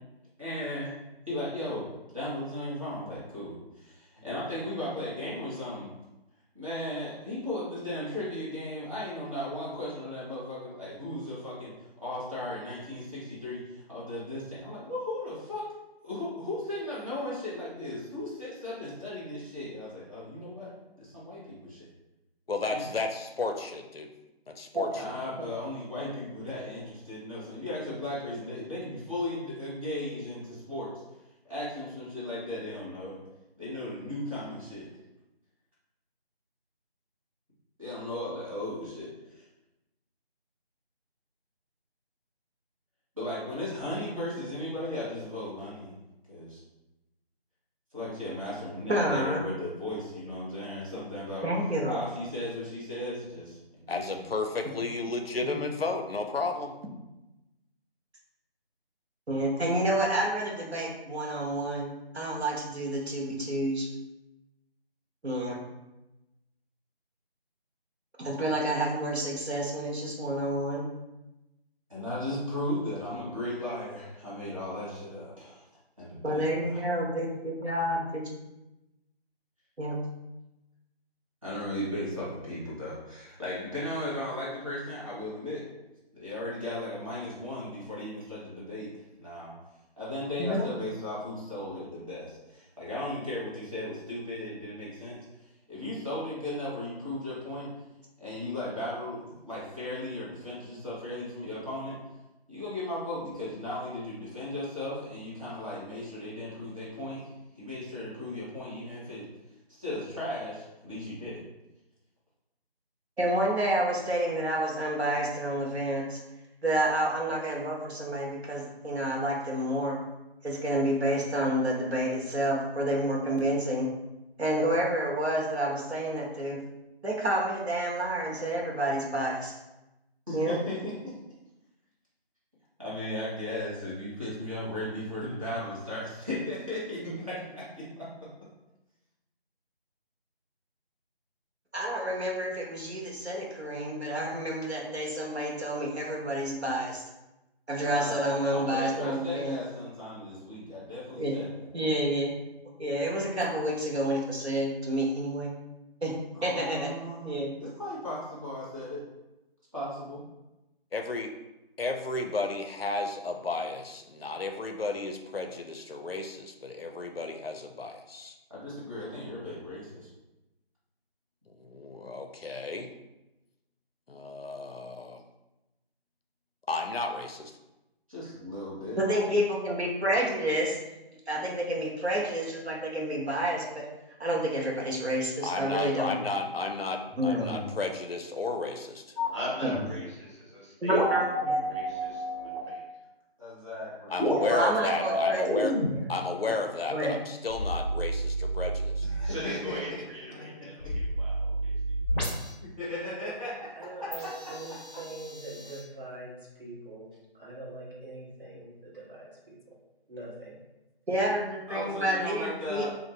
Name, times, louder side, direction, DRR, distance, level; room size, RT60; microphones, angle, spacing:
voice 1, 0.4-0.9 1.3-1.9 2.1-5.9 6.5-11.7 12.0-15.7 16.0-20.7 21.0-21.9 22.7-22.8 24.9-31.0 31.4-33.2 33.6-34.9 37.8-39.4 43.2-45.9 46.3-46.6 47.9-51.5 51.9-54.2 71.9-75.6 76.0-76.8 81.4-85.6 86.1-88.9 89.2-89.5 90.0-97.7 98.2-102.0 102.5-109.3 109.7-111.4 130.3-131.2 132.8-138.3 147.8-151.7 156.3-159.0 159.7-160.2 168.5-170.1 178.1-179.0 193.4-194.1 199.0-200.0 200.3-200.4 200.8-200.9 202.6-203.7 204.0-204.5 211.7-212.9, left 1 dB, 35° right, -8 dB, 1.2 m, -36 dB
voice 2, 22.5-24.1 24.5-25.0 53.9-56.8 160.9-161.3 161.8-168.4 171.6-172.9 174.1-175.2 176.7-177.5 185.4-189.2 194.1-195.8 196.1-199.1, left 3 dB, 65° left, 5 dB, 0.5 m, -33 dB
voice 3, 48.9-49.4 51.4-52.0 55.3-55.6 59.3-63.9 65.2-65.6 68.2-70.9 76.2-78.3 79.8-80.0 90.4-90.8 113.2-116.2 116.6-120.0 120.4-123.9 124.4-126.6 127.0-129.5 130.3-130.6 141.7-147.0 147.7-149.6 151.2-151.4 151.7-152.3 152.8-155.5 156.0-156.1 156.4-156.9 157.2-157.5 179.0-180.8 181.3-183.8 184.2-186.2 187.2-187.7 189.6-189.7 190.8-191.6 194.3-196.0 196.5-196.6 196.9-197.1 211.1-212.9, right 1 dB, 85° right, -2 dB, 1.0 m, -29 dB
sound 1, 189.2-189.3 190.9-192.6 194.2-195.9 197.5-199.2 200.8-202.5 204.1-205.8, right 1 dB, ahead, 1.2 m, -30 dB
voice 4, 189.3-192.8 199.2-202.2, equal, 30° left, -7 dB, 0.7 m, -40 dB
voice 5, 203.0-203.4 203.8-207.1 207.3-209.6 210.1-210.6, right 2 dB, 55° right, -6 dB, 1.2 m, -43 dB
2.6 x 2.5 x 3.2 m, 0.98 s
figure-of-eight pair, 170°, 31 cm